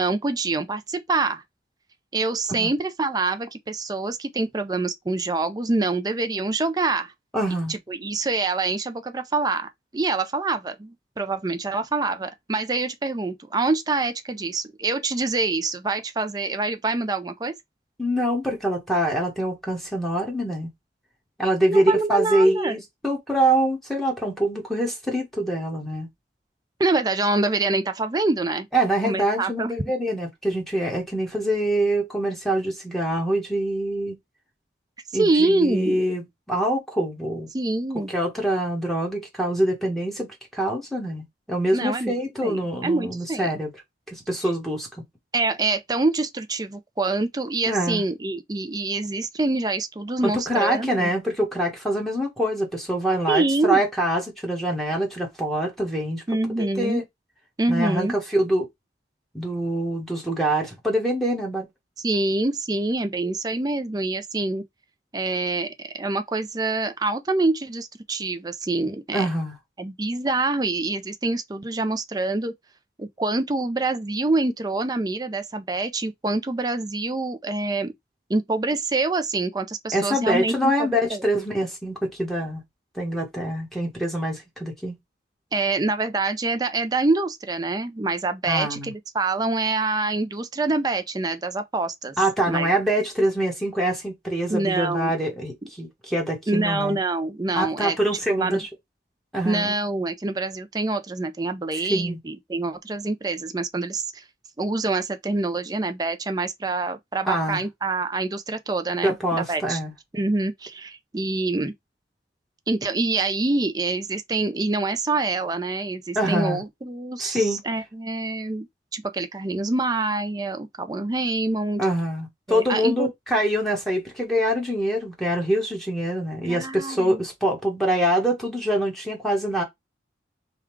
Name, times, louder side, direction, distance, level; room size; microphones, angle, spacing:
voice 1, 0.0-1.4 2.1-7.1 7.7-17.5 21.7-22.7 26.8-28.7 29.0-29.7 35.1-36.0 37.5-38.1 41.7-42.1 42.4-43.5 45.3-51.1 53.3-53.8 56.3-57.0 57.6-58.1 62.0-64.6 65.1-69.3 69.8-72.5 73.0-77.9 78.3-81.2 85.5-92.2 92.5-92.7 94.5-95.1 96.5-98.6 99.4-104.2 104.6-109.8 110.1-111.7 112.7-118.7 118.9-121.8 122.5-123.1 126.5-127.2, right 3 dB, 20° right, 0.4 m, -26 dB
voice 2, 7.3-7.8 18.0-20.7 21.4-26.1 28.7-34.2 35.1-37.5 38.1-43.7 44.1-45.0 47.7-48.0 50.2-56.2 56.6-57.0 57.7-58.6 59.3-61.7 69.1-69.5 79.9-82.6 82.9-85.0 88.4-88.9 92.2-97.0 97.5-98.7 99.3-99.7 101.9-102.2 107.3-107.6 109.0-109.9 116.1-116.6 117.2-117.6 121.8-129.6, right 1 dB, ahead, 1.2 m, -25 dB
3.6 x 2.3 x 4.5 m
head